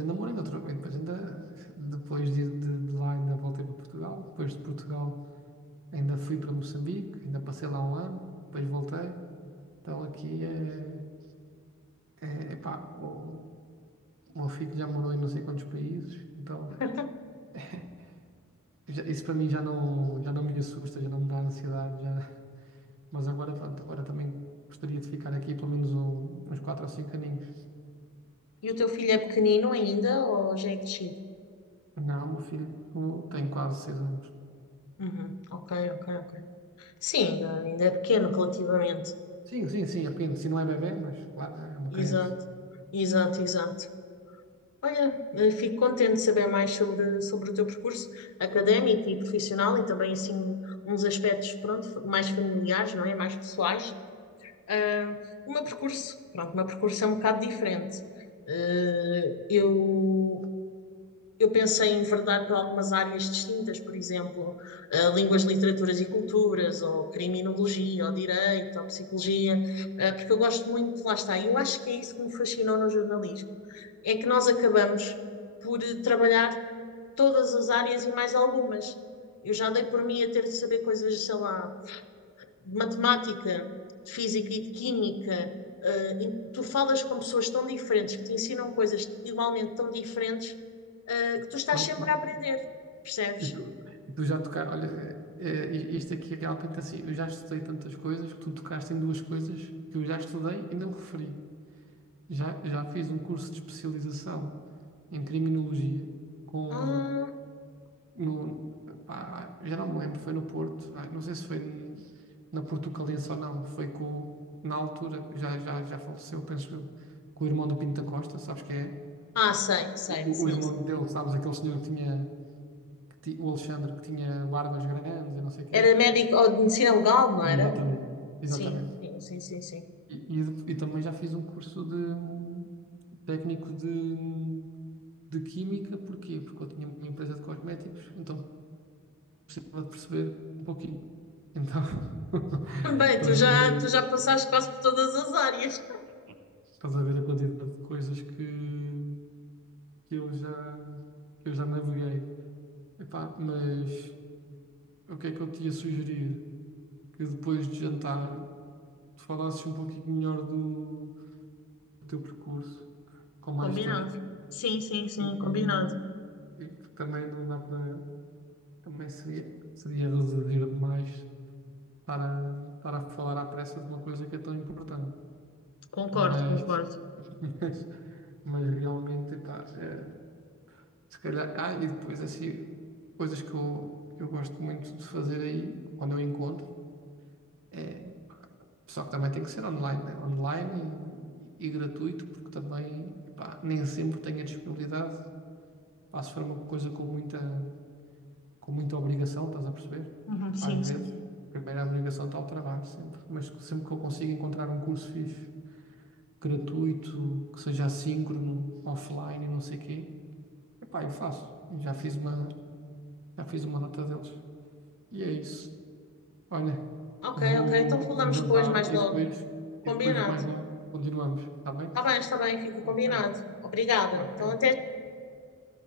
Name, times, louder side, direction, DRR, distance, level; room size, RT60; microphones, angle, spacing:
voice 1, 0.0-5.2 5.9-9.2 9.8-11.1 12.2-13.5 14.3-16.8 17.5-18.1 18.9-22.4 23.1-24.5 24.8-27.5 32.0-34.3 39.5-42.2 91.7-92.1 93.4-101.5 102.3-104.6 105.1-106.1 106.5-107.1 108.2-112.1 112.5-114.4 114.6-116.9 117.4-119.0 120.2-122.3 123.2-125.9 127.4-128.0 128.4-128.9 130.1-132.7 133.3-134.7 135.3-138.4 139.5-141.1 141.5-143.9 146.3-146.4 146.8-149.3 150.1-151.1 151.4-152.3 153.0-154.1 155.1-156.4 157.2-158.5 159.2-161.2 162.0-162.8 163.4-164.1 165.2-166.0 166.6-168.1 168.9-169.6 169.8-171.2 172.1-175.1 176.1-176.6 177.4-180.2 180.7-180.8 181.2-182.7 183.2-183.9 184.2-186.6 187.7-188.4 188.9-192.2 192.5-195.2 196.1-197.7 198.6-200.1 200.6-201.0 201.5-205.5 206.4-210.1 210.9-212.6 213.4-214.4 215.1-215.7 216.5-216.9 217.4-219.4 219.8-221.9 222.8-223.2 224.1-224.6, right 2 dB, 65° right, 7 dB, 0.8 m, -33 dB
voice 2, 16.8-17.1 28.6-31.2 35.0-36.4 37.0-39.1 41.9-42.3 42.9-43.8 44.8-53.9 54.4-55.2 55.5-57.9 58.5-60.5 61.4-73.4 73.7-75.1 75.6-76.6 77.2-78.9 79.4-82.0 82.7-83.7 84.1-85.5 85.8-90.5 91.1-92.6 93.1-93.5 106.7-107.3 119.4-120.5 125.7-127.7 128.6-128.8 129.0-129.8 142.8-146.0 163.6-164.1 164.5-165.9 175.9-176.9 200.3-201.2 217.2-219.1 219.9-220.4 221.9-224.7, left 5 dB, 85° left, 10 dB, 0.6 m, -27 dB
16.5 x 13.0 x 2.6 m, 2.2 s
head